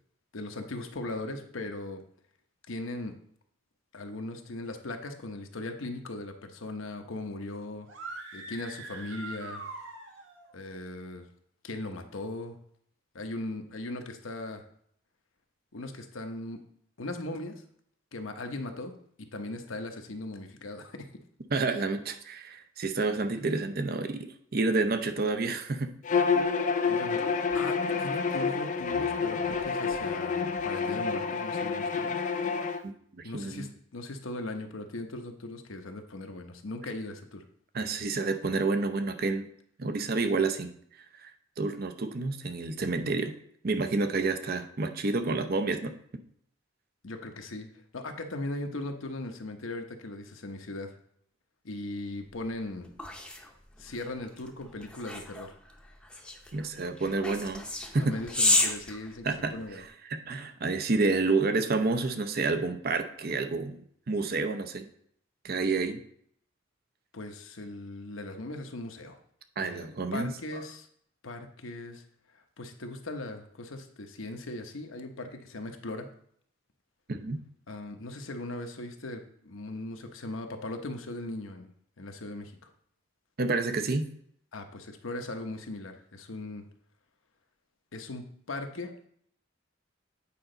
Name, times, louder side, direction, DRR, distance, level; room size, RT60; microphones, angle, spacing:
voice 1, 0.3-2.0 2.7-3.2 3.9-7.9 8.3-9.6 10.5-11.2 11.6-12.6 13.1-14.6 15.7-16.6 17.0-17.5 18.1-18.9 19.2-21.1 26.9-32.1 33.2-37.4 47.0-50.9 51.6-52.9 53.8-55.5 58.0-59.3 59.5-59.8 67.1-69.2 69.6-70.9 71.2-72.0 72.3-76.1 77.7-81.7 82.0-82.7 84.5-86.6 87.9-88.9, left 2 dB, 75° left, 5 dB, 0.9 m, -39 dB
sound 1, 7.9-10.5, right 2 dB, 75° right, 1.5 m, -42 dB
voice 2, 21.5-25.9 32.8-33.7 37.7-39.5 39.8-40.7 41.2-41.3 41.6-43.3 43.6-46.2 56.5-57.7 57.9-58.2 59.2-63.8 64.1-64.9 65.4-66.0 69.6-70.6 77.1-77.4 83.4-84.1, right 3 dB, 50° right, 7 dB, 0.6 m, -29 dB
Bowed string instrument, 26.0-32.8, left 5 dB, 40° left, 0.4 m, -28 dB
sound 2, 52.3-59.8, left 2 dB, 5° left, 0.7 m, -32 dB
8.5 x 5.2 x 3.9 m, 0.65 s
head